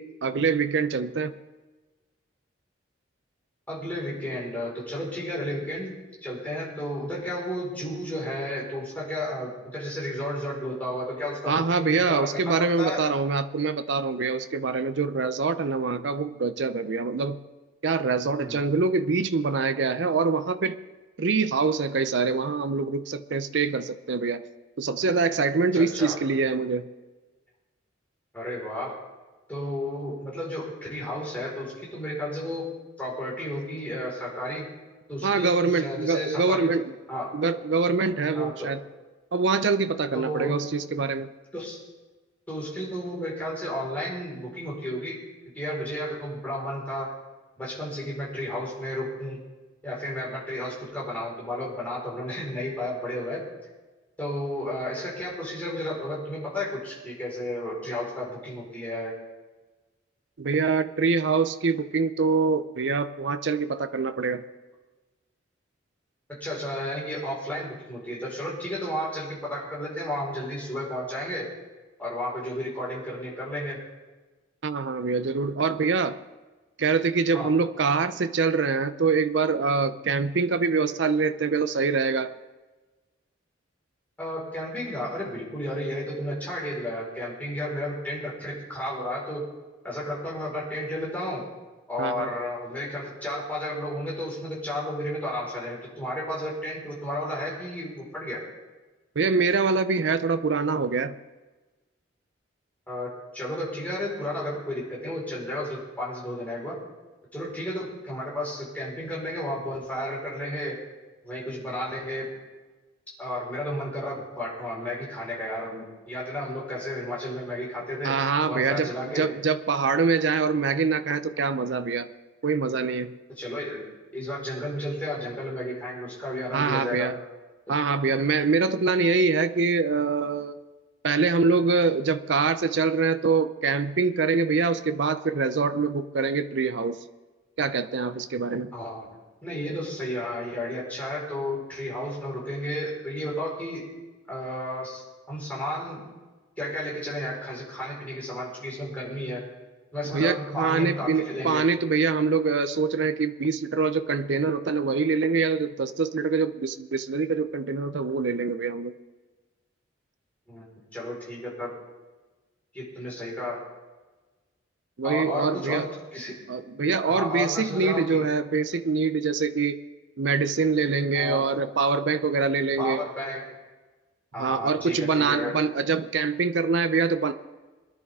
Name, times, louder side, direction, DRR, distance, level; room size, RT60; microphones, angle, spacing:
voice 1, 0.0-1.3 11.5-17.4 17.8-20.8 21.2-24.4 24.8-26.9 35.2-36.9 37.3-38.8 39.3-41.3 60.4-64.4 74.6-76.2 76.8-82.3 92.0-92.3 99.2-101.2 118.0-122.1 122.4-123.1 126.5-127.1 127.7-130.6 131.0-137.0 137.6-138.7 150.1-158.9 165.0-165.9 166.5-169.8 170.2-173.0 174.4-177.3, right 4 dB, 70° right, 11 dB, 0.6 m, -24 dB
voice 2, 3.7-13.0 18.4-18.6 25.7-26.2 28.3-29.0 29.5-32.7 33.0-34.7 35.1-36.7 37.1-37.3 38.3-38.7 40.1-40.6 41.5-41.8 42.5-45.2 45.5-47.1 47.6-49.4 49.8-53.4 54.2-59.1 66.3-71.5 72.0-73.8 77.3-77.5 84.2-89.5 89.8-91.5 91.9-98.4 102.9-106.8 107.3-110.8 111.2-112.3 113.2-118.2 118.4-119.3 123.4-123.9 124.1-127.1 127.7-127.8 138.7-139.1 139.4-143.8 144.3-145.0 145.3-146.1 146.6-149.4 149.9-151.7 160.5-160.7 160.9-161.8 162.7-163.6 165.0-166.3 167.1-168.3 171.1-171.4 172.8-173.5 174.3-175.6, left 1 dB, 10° left, -5 dB, 4.8 m, -32 dB
22.5 x 10.5 x 3.7 m, 1.2 s
head